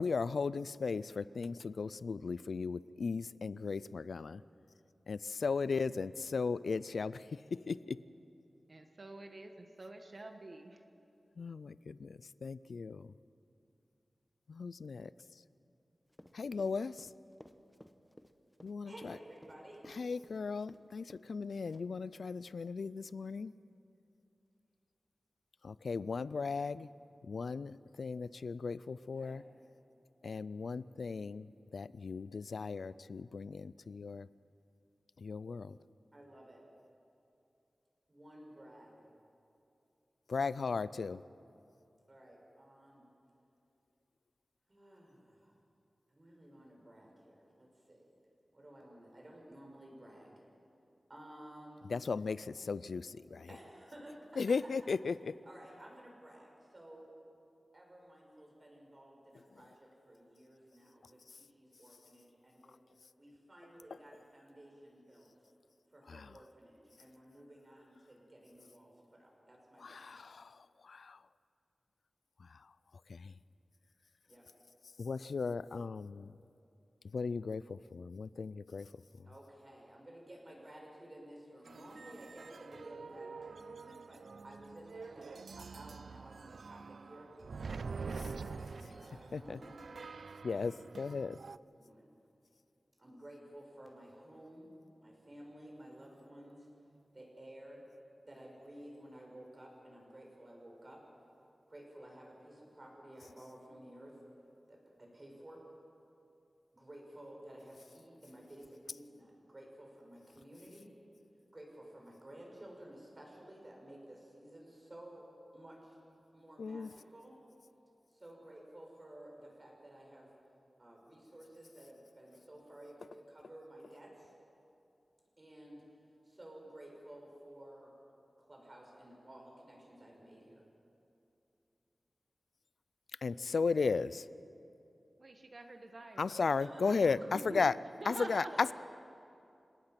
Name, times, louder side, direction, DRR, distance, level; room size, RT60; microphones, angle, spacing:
voice 1, 0.0-4.4 5.1-8.0 11.4-13.1 14.5-15.4 16.3-17.1 18.6-19.2 19.9-23.5 25.6-26.9 27.2-29.4 30.2-34.3 35.2-35.8 40.3-41.2 51.9-53.5 54.4-55.4 66.1-66.3 69.8-71.2 72.4-72.7 73.1-73.3 75.0-76.3 77.0-78.9 79.2-79.3 89.3-89.6 90.4-91.4 116.6-116.9 133.2-134.3 136.2-137.7 138.1-138.7, left 4 dB, 85° left, 17 dB, 0.4 m, -36 dB
voice 2, 8.7-10.8 135.2-136.2 137.1-137.7 138.0-138.7, right 2 dB, 45° right, 5 dB, 1.5 m, -47 dB
Run, 16.1-20.8 21.1-21.3 21.7-22.0, equal, 5° left, 1.0 m, -57 dB
voice 3, 18.9-19.8 29.1-29.4 36.1-36.6 38.1-39.1 42.1-43.1 44.7-45.5 46.1-48.1 48.5-50.4 51.1-51.9 53.5-54.4 55.5-57.1 57.7-62.8 63.2-65.3 65.9-70.2 74.2-74.5 79.2-87.3 87.6-89.8 91.7-92.1 93.0-94.7 95.0-97.8 98.2-101.0 101.7-104.2 104.7-105.6 106.7-110.9 111.5-116.0 116.3-117.4 118.1-120.3 120.8-124.3 125.4-125.8 126.2-128.0 128.4-130.6 136.3-137.0 138.0-138.7, right 1 dB, 30° right, -1 dB, 5.9 m, -54 dB
sound 1, 81.7-91.6, right 4 dB, 80° right, 0.4 m, -46 dB
29.0 x 17.5 x 5.9 m, 2.7 s
wide cardioid pair, 105°, 0 cm